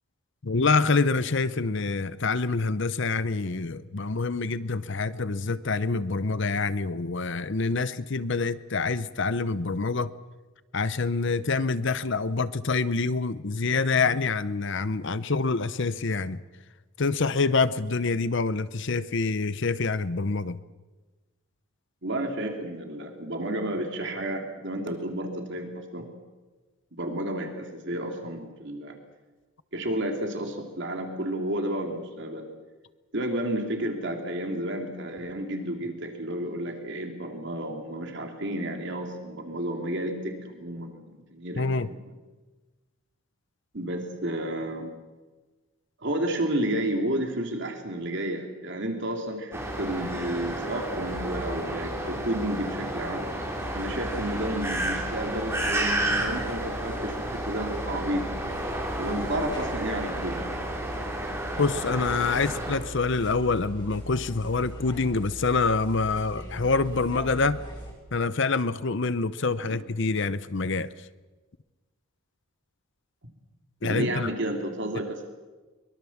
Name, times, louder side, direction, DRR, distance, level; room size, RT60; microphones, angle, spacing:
voice 1, 0.4-10.1 10.7-16.4 17.0-20.6 41.6-41.9 61.6-67.6 68.1-70.9 73.8-74.3, left 4 dB, 55° left, 15 dB, 0.8 m, -26 dB
voice 2, 22.0-26.1 26.9-29.0 29.7-32.5 33.1-42.0 43.7-44.9 46.0-53.2 53.7-58.4 59.0-60.4 69.6-69.8 73.8-75.2, right 1 dB, 55° right, 3 dB, 2.9 m, -31 dB
sound 1, 49.5-62.8, right 1 dB, 10° right, 3.2 m, -31 dB
sound 2, 53.6-67.9, equal, 20° left, 5.9 m, -40 dB
23.5 x 22.5 x 7.3 m, 1.3 s
head